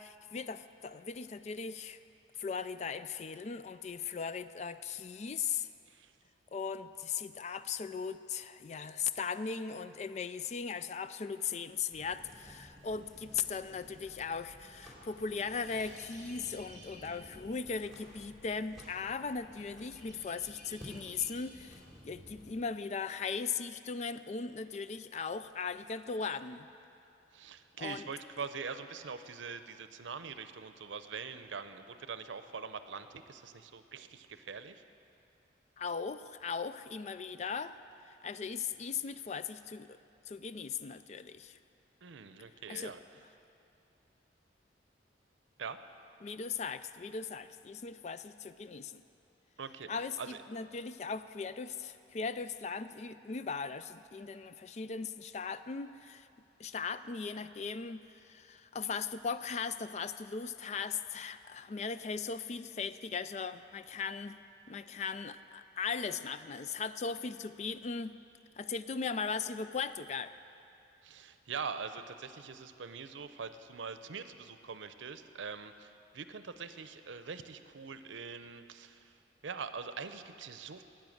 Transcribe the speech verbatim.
würde würd ich natürlich Florida empfehlen und die Florida Keys. Und sind absolut ja, stunning und amazing, also absolut sehenswert. Und gibt es dann natürlich auch populärere Keys und, und auch ruhigere Gebiete, aber natürlich mit Vorsicht zu genießen. Es gibt immer wieder Haisichtungen und natürlich auch Alligatoren. Okay, und ich wollte quasi eher so ein bisschen auf diese, diese Tsunami-Richtung und sowas, Wellengang. Wohnt ihr da nicht auch voll am Atlantik? Ist das nicht so richtig gefährlich? Auch, auch immer wieder. Also ist, ist mit Vorsicht zu, zu genießen natürlich. Hm, okay, also, ja. Ja? Wie du sagst, wie du sagst, ist mit Vorsicht zu genießen. Okay. Aber es also, gibt natürlich auch quer durchs, quer durchs Land überall, also in den verschiedensten Staaten, Staaten, je nachdem, auf was du Bock hast, auf was du Lust hast. Amerika ist so vielfältig, also man kann, man kann alles machen. Es hat so viel zu bieten. Erzähl du mir mal was über Portugal. Ja, also tatsächlich ist es bei mir so, falls du mal zu mir zu Besuch kommen möchtest, ähm, wir können tatsächlich äh, richtig cool in, ja, also eigentlich gibt es hier so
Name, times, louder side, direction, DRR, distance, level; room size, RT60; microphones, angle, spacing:
voice 1, 0.0-2.0 2.4-5.7 6.5-26.7 27.8-28.1 35.8-37.8 38.0-40.0 40.3-41.6 42.7-42.9 46.2-49.0 49.9-56.3 56.6-64.4 64.7-68.2 68.6-70.4, left 5 dB, 35° left, 13 dB, 0.3 m, -38 dB
sound 1, 11.9-22.6, equal, ahead, 3.4 m, -53 dB
voice 2, 27.3-34.8 42.0-43.0 45.6-45.8 49.6-49.9 50.2-50.4 71.0-79.1 79.4-80.8, right 5 dB, 90° right, 10 dB, 0.6 m, -43 dB
12.0 x 9.1 x 7.7 m, 2.7 s
head